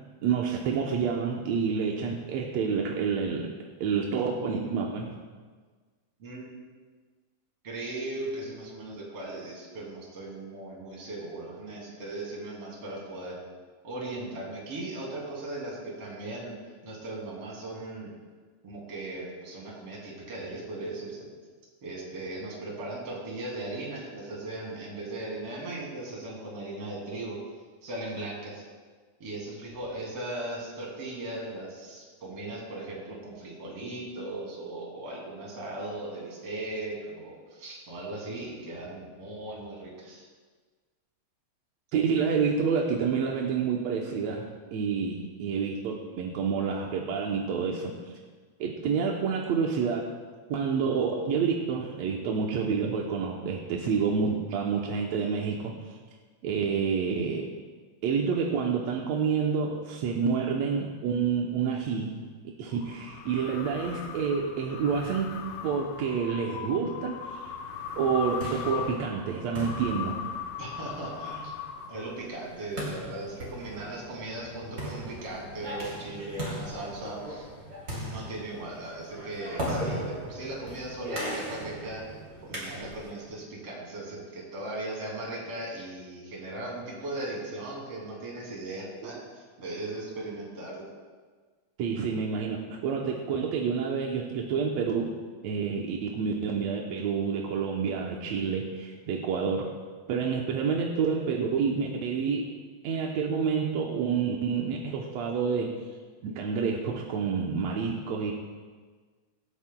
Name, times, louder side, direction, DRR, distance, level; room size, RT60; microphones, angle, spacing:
voice 1, 0.2-3.5 3.8-5.1 41.9-48.2 48.6-50.1 50.5-56.0 56.4-57.5 58.0-62.1 62.6-65.4 65.6-67.5 68.0-70.2 89.0-89.1 91.8-95.1 95.4-99.7 100.1-102.5 102.8-105.8 106.2-108.3, right 6 dB, 70° right, -1 dB, 1.9 m, -28 dB
voice 2, 6.2-6.5 7.6-13.4 13.8-18.1 18.6-21.2 21.8-27.4 27.8-28.6 29.2-40.2 70.6-71.5 71.9-77.5 77.9-82.0 82.4-90.8, right 2 dB, 50° right, -4 dB, 3.6 m, -38 dB
sound 1, 62.7-72.4, left 8 dB, 80° left, 1.3 m, -39 dB
sound 2, 68.0-83.2, equal, 30° right, 3.4 m, -38 dB
24.0 x 8.3 x 2.2 m, 1.5 s
omnidirectional pair, 3.5 m